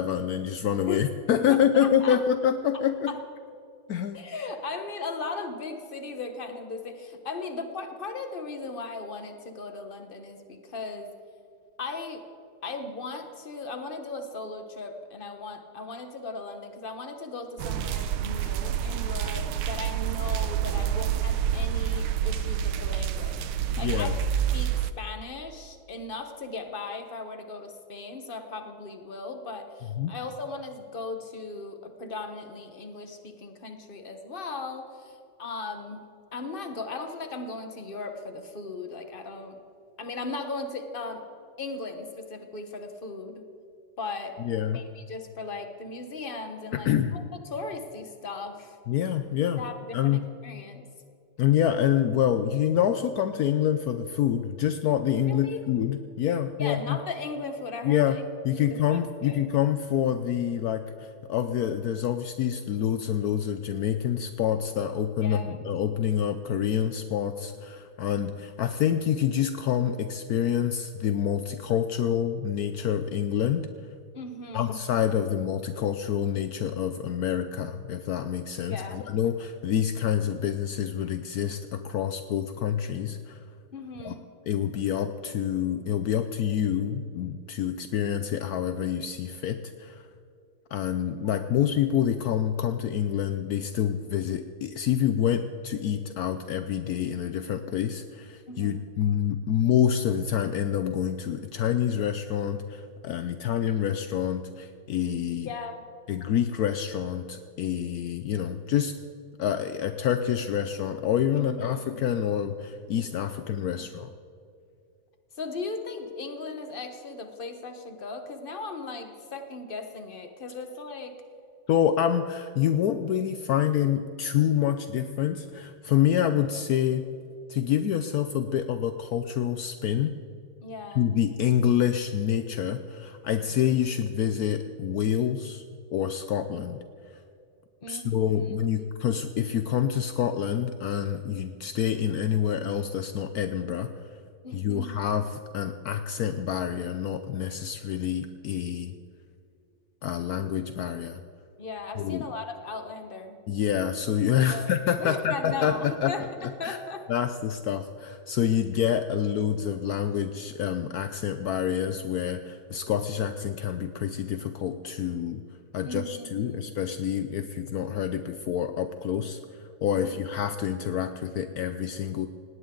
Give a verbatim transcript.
and then just run away. I mean, a lot of big cities are kind of the same. I mean, the part part of the reason why I wanted to go to London is because I I want to I want to do a solo trip, and I want I wanted to go to London because I wanted to go to somewhere in Europe that I know that I won't have any issues with the language. Like yeah. I speak Spanish enough to get by if I were to go to Spain, so I probably will, but mm-hmm. I also want to go to a predominantly English-speaking country as well. Um, I'm not go. I don't feel like I'm going to Europe for the food. Like I don't. I mean, I'm not going to um, England specifically for the food, but yeah. maybe just for like the museums and like some of the touristy stuff. Yeah, yeah. To have a different um, experience. And yeah, and well, you can also come to England for the food, just not the English really? food. Yeah. Yeah, yeah. Not the England food. I heard yeah, you can come. You can come for the like of the. There's obviously loads and loads of Jamaican spots that open yeah. up, uh, opening up Korean spots, and I think you can just come experience the multicultural nature of England mm-hmm. outside of the multicultural nature of America, if that makes sense. Yeah. I know these kinds of businesses would exist across both countries. Mm-hmm. It will be up to it will be up to you to experience it however you see fit. And like most people, they come come to England, they still visit. See, if you went to eat out every day in a different place, you m- most of the time end up going to a Chinese restaurant, an Italian restaurant, a yeah. a Greek restaurant, a you know just a, a Turkish restaurant, or even an African or East African restaurant. So do you think England is actually the place I should go? Because now I'm like second guessing it, because it's like So um, you won't really find in too much difference. For me, I would say to give yourself a bit of a cultural spin yeah. to the English nature, I'd say you should visit Wales or Scotland. So when you, because if you come to Scotland and you stay in anywhere else that's not Edinburgh, you have an accent barrier, not necessarily a, a language barrier. Yeah, I've seen a lot of Outlander. Yeah, so you that's the stuff. So you get loads of language um, accent barriers where the Scottish accent can be pretty difficult to adjust to, especially if you've not heard it before up close, or if you have to interact with it every single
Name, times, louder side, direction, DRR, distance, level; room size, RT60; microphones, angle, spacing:
voice 1, 0.0-3.1 3.9-4.2 23.8-24.1 30.0-30.1 44.4-44.8 46.7-47.2 48.9-49.6 49.9-50.2 51.4-57.0 57.8-58.2 58.4-73.7 74.5-83.4 84.0-84.1 84.5-90.1 90.7-105.5 106.1-108.9 109.4-114.1 121.7-127.1 127.5-130.2 130.9-135.6 135.9-136.8 137.9-144.1 144.5-148.9 150.0-151.2 152.0-152.3 153.5-156.1 156.6-156.8 157.1-165.4 165.7-169.4 169.8-172.3, left 9 dB, 75° left, 9 dB, 0.8 m, -27 dB
voice 2, 1.5-2.2 3.1-3.2 4.1-11.1 11.8-12.2 12.6-24.1 24.5-36.1 36.3-39.6 40.0-41.2 41.6-43.4 44.0-44.4 44.7-48.8 49.6-50.9 55.3-55.6 56.6-58.2 58.6-59.4 65.2-65.9 74.1-74.8 78.7-79.1 83.7-84.2 91.2-91.5 98.5-98.8 105.4-105.8 111.4-112.1 113.7-113.8 115.3-121.2 130.6-131.1 137.8-138.5 138.8-138.9 144.4-145.0 151.6-153.4 154.5-154.7 155.0-157.1 165.8-166.6, left 3 dB, 30° left, 6 dB, 1.2 m, -37 dB
sound 1, 17.6-24.9, right 9 dB, 80° right, 1.5 m, -28 dB
19.0 x 17.5 x 3.9 m, 2.6 s
omnidirectional pair, 2.3 m